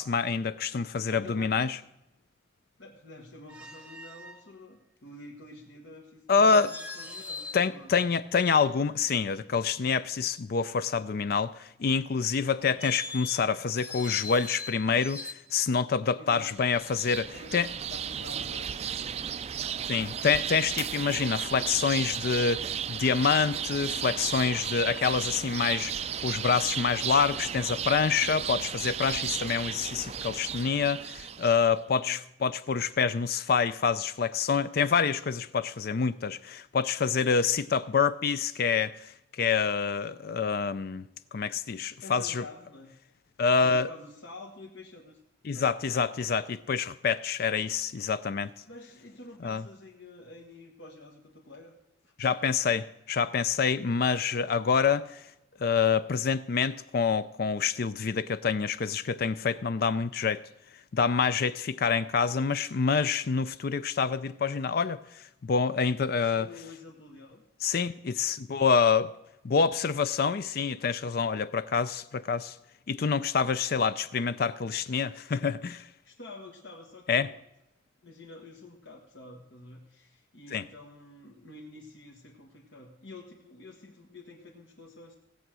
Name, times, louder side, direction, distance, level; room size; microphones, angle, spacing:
voice 1, 0.0-1.8 6.3-6.7 7.5-17.7 19.9-41.0 41.3-42.4 43.4-43.9 45.5-48.5 49.4-49.6 52.2-55.2 55.6-60.4 60.9-66.5 67.6-69.1 69.4-72.6 72.9-75.9 77.1-77.3 80.5-80.6, left 5 dB, 50° left, 0.4 m, -27 dB
voice 2, 1.1-1.7 2.8-8.0 8.9-9.1 16.2-16.5 17.3-19.2 28.1-28.5 29.1-29.4 31.9-32.2 42.0-42.9 43.6-45.2 45.5-46.1 48.6-51.7 52.0-52.1 66.2-67.4 73.7-74.0 76.0-77.3 78.0-85.1, left 2 dB, 75° left, 1.6 m, -48 dB
sound 1, 3.5-4.4 6.5-7.7 8.3-9.0 12.6-15.3, left 3 dB, 5° right, 0.9 m, -41 dB
sound 2, 16.6-31.7, right 8 dB, 35° right, 0.3 m, -34 dB
17.0 x 7.9 x 6.1 m
head